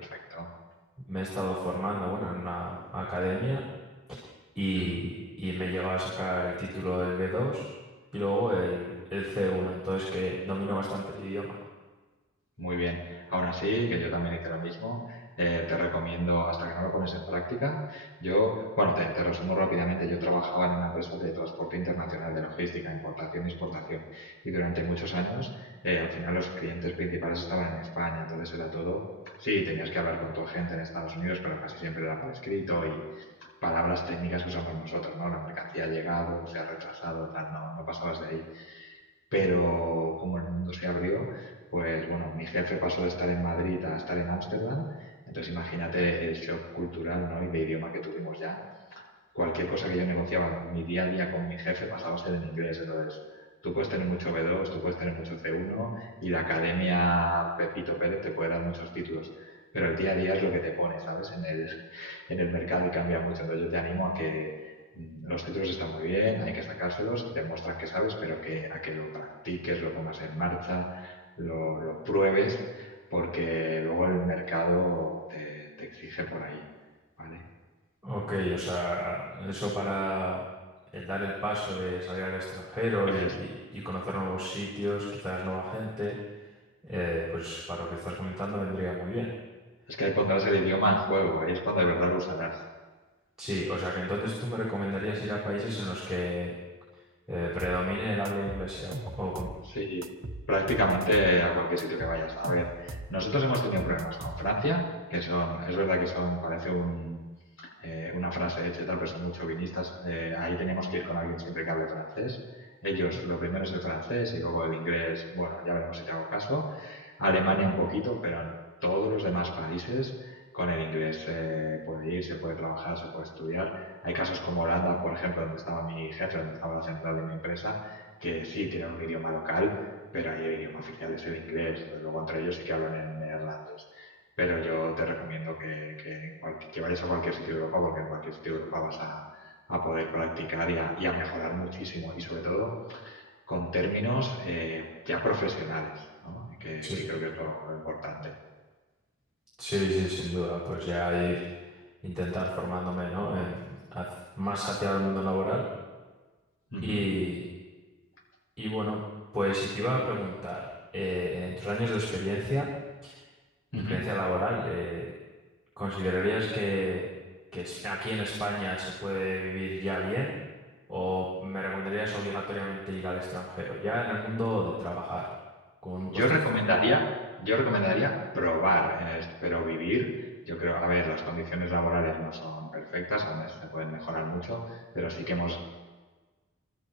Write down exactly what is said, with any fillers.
Perfecto. Me he estado formando, bueno, en una academia y, y me he llegado a sacar el título del B dos y luego el, el C uno, entonces que domino bastante el idioma. Muy bien. Aún así, que yo también hice lo mismo, eh, te recomiendo, hasta que no lo pones en práctica, yo, bueno, te, te resumo rápidamente, yo trabajaba en una empresa de transporte internacional, de logística, importación y exportación, y durante muchos años, eh, al final los clientes principales estaban en España, entonces era todo, sí, tenías que hablar con tu agente en Estados Unidos, pero casi siempre era por escrito y palabras técnicas que usamos nosotros, ¿no? La mercancía ha llegado, se ha retrasado, tal, no, no pasabas de ahí, pero como el mundo se abrió, pues bueno, mi jefe pasó de estar en Madrid a estar en Ámsterdam, entonces imagínate el shock cultural, ¿no? Y de idioma que tuvimos ya. Cualquier cosa que yo negociaba mi día a día con mi jefe pasaba a ser en inglés, entonces tú puedes tener mucho B dos, tú puedes tener mucho C uno y la academia Pepito Pérez te puede dar muchos títulos, pero el día a día es lo que te pone, ¿sabes? En el, en el mercado y cambia mucho, entonces yo te animo a que mm, los títulos están muy bien, hay que sacárselos, demuestran que sabes, pero que a que lo practiques, lo pongas en marcha, lo, lo pruebes, porque luego el mercado te, te exige por ahí, ¿vale? Ok, o sea, eso para el dar el paso de salir al extranjero y, Eso, y- y conocer nuevos sitios, quizás nueva gente, eh, pues para lo que estás comentando vendría muy bien. es que ahí pondrás el idioma en juego, ahí es cuando de verdad lo usarás. Sí, o sea que entonces tú me recomendarías ir a países en los que eh, predomine el habla inglesa o, o cómo. Sí, prácticamente a cualquier sitio que vayas. A ver, nosotros hemos tenido problemas con Francia, que son, es verdad que son, parece un, eh, una frase hecha y tal, pero son muy chauvinistas. Eh, ahí teníamos que ir con alguien siempre que hable francés. Ellos, lo primero es el francés y luego el inglés, bueno, ya veremos si te hago caso. Alemania un poquito, pero en todos los demás países con el inglés se puede ir, se puede trabajar, se puede estudiar. Hay casos como Holanda, por ejemplo, donde estaba mi jefe, donde estaba la central de mi empresa, que sí tienen un idioma local, pero ahí el idioma oficial es el inglés. Luego entre ellos sí que hablan en neerlandés. Pero yo te recomiendo que, que, en cual- que vayas a cualquier sitio de Europa, porque en cualquier sitio de Europa vas a, a poder practicar y a, y a mejorar muchísimo. Y sobre todo con términos eh, ya profesionales, ¿no? Que, que Sí, creo que es lo, lo importante. sí, sí, sin duda, pues ya ir, intentar formándome, ¿no? En- haz- más hacia el mundo laboral Ujú. y, y bueno, pues si te iba a preguntar, eh, en tus años de experiencia, Ujú. experiencia laboral, eh, ¿considerarías que, que s- aquí en España se puede vivir ya bien? ¿O me recomendarías obligatoriamente ir al extranjero, ya en el mundo de trabajar, con un Yo puesto fijo? recomendaría, yo recomendaría probar en el, est- pero vivir, yo creo, a ver, las condiciones laborales no son perfectas, aún es- se pueden mejorar mucho, pero sí que hemos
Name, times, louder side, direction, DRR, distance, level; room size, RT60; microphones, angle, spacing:
voice 1, 1.1-3.6 4.1-4.2 4.5-7.6 8.1-11.5 78.0-80.4 80.9-86.5 86.8-89.3 93.4-96.5 97.3-99.5 146.8-147.0 149.6-151.7 152.0-153.6 153.9-154.0 154.4-155.7 156.8-157.4 158.6-159.0 159.3-162.7 163.0-163.2 163.8-165.0 165.8-167.1 167.5-170.4 170.9-175.3 175.8-176.4, equal, 5° right, -9 dB, 4.9 m, -31 dB
voice 2, 12.6-33.2 33.6-39.0 39.3-48.6 49.0-49.1 49.3-53.2 53.6-76.6 77.2-77.4 83.1-83.3 89.9-92.6 99.7-100.1 100.5-104.8 105.1-107.2 107.6-112.4 112.8-118.5 118.8-148.3 156.7-157.0 163.7-164.0 176.1-177.1 177.4-185.6, equal, 85° left, -3 dB, 6.7 m, -30 dB
sound 1, 97.6-97.8 98.3-99.6 100.0-101.4 101.8-103.1 103.5-104.7, right 2 dB, 70° right, 1.0 m, -40 dB
28.0 x 14.0 x 3.1 m, 1.3 s
head